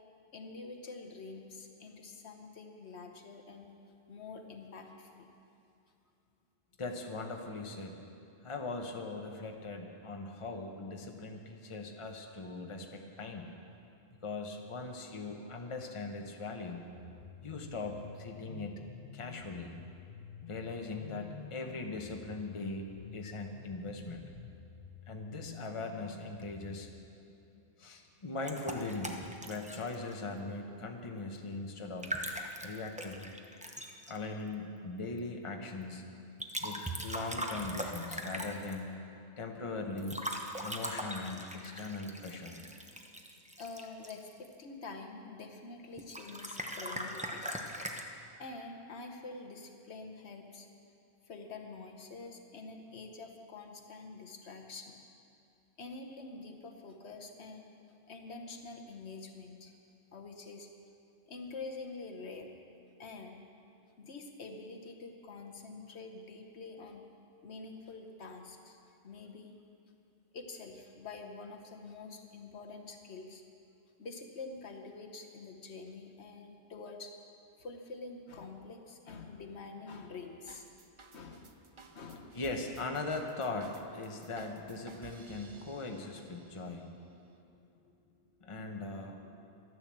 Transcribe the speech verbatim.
individual dreams into something larger and more impactful. That's wonderfully said. I've also reflected on how discipline teaches us to respect time because once you understand its value, you stop treating it casually, realizing that every disciplined day is an investment. And this awareness encourages mindful living, where choices are made continuously instead of reactive, aligning daily actions with long term visions rather than temporarily emotional and external pressure. Uh, respecting time definitely changes priorities, and I feel discipline helps filter noises in an age of constant distraction, enabling deeper focus and intentional engagement, uh, which is increasingly rare. And this ability to concentrate deeply on meaningful tasks may be itself by one of the most important skills discipline cultivates in the journey and towards fulfilling complex and demanding dreams. Yes, another thought is that discipline can coexist with joy. And uh,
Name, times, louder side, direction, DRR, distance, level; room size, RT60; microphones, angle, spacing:
voice 1, 0.3-3.7 4.1-5.3 43.6-47.6 48.4-50.7 51.2-55.0 55.8-57.7 58.1-59.7 60.1-60.7 61.3-62.5 63.0-63.4 64.0-67.0 67.4-69.5 70.3-73.4 74.0-77.1 77.6-80.7 81.1-81.5 81.9-82.3, left 3 dB, 75° left, 3 dB, 1.3 m, -46 dB
voice 2, 6.8-7.9 8.4-13.5 14.1-16.9 17.4-18.8 19.1-19.8 20.5-24.2 25.1-26.9 27.8-32.1 32.6-33.3 34.1-36.0 36.6-38.9 39.4-40.2 40.6-42.6 81.8-82.0 82.3-86.9 88.4-89.3, left 3 dB, 30° left, 3 dB, 1.0 m, -40 dB
sound 1, 16.9-27.0, left 7 dB, 55° left, 1.0 m, -50 dB
sound 2, 28.4-30.2 31.8-34.2 36.4-38.8 40.0-44.5 46.0-48.0, equal, 5° right, 0.8 m, -40 dB
sound 3, 80.5-86.8, right 4 dB, 35° right, 0.6 m, -57 dB
12.0 x 10.5 x 7.5 m, 2.6 s
omnidirectional pair, 1.1 m